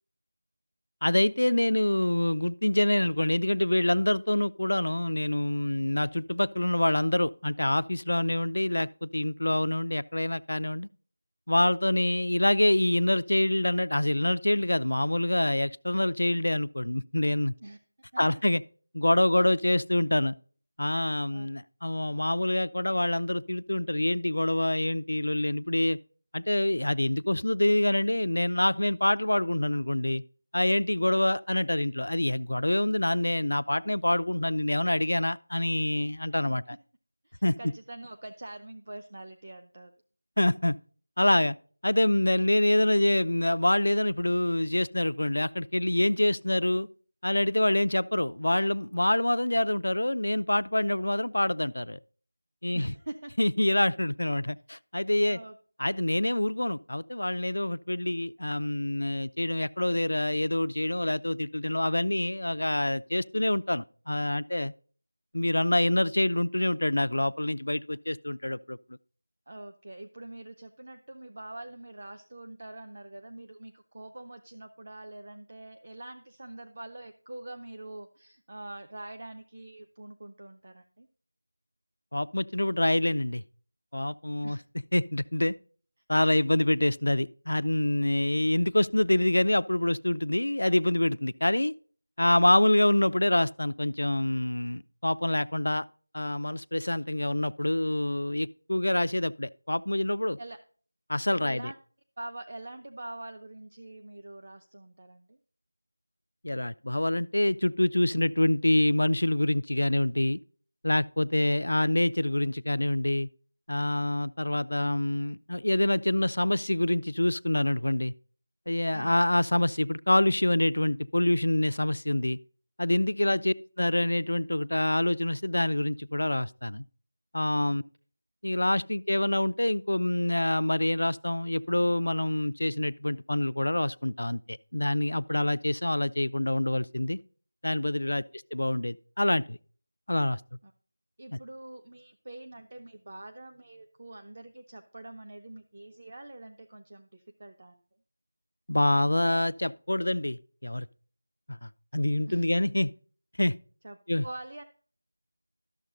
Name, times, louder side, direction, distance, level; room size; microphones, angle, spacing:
voice 1, 1.0-10.9 11.5-17.5 18.2-18.6 18.9-20.3 20.8-26.0 26.3-30.2 30.5-36.8 37.4-37.5 40.4-40.8 41.2-41.6 41.8-46.9 47.2-52.0 52.6-52.9 53.4-55.4 55.8-64.7 65.3-68.8 82.1-83.4 83.9-84.6 84.9-85.5 86.1-91.7 92.2-95.8 96.1-100.4 101.1-101.7 106.4-110.4 110.8-113.3 113.7-118.1 118.7-122.4 122.8-126.8 127.3-127.8 128.4-137.2 137.6-138.2 138.5-139.6 140.1-140.4 141.3-141.4 148.7-150.9 151.5-152.9 153.4-153.6 154.1-154.3, left 1 dB, 75° left, 0.5 m, -26 dB
voice 2, 37.2-40.0 47.8-47.9 52.7-53.3 55.3-55.6 69.5-81.1 84.4-84.6 100.4-100.6 101.4-101.8 102.2-105.4 118.9-119.2 123.2-123.4 140.6-140.7 141.2-147.8 152.3-152.5 153.8-154.0 154.2-154.6, right 2 dB, 35° right, 0.6 m, -44 dB
13.0 x 6.4 x 3.8 m
figure-of-eight pair, 180°, 0 cm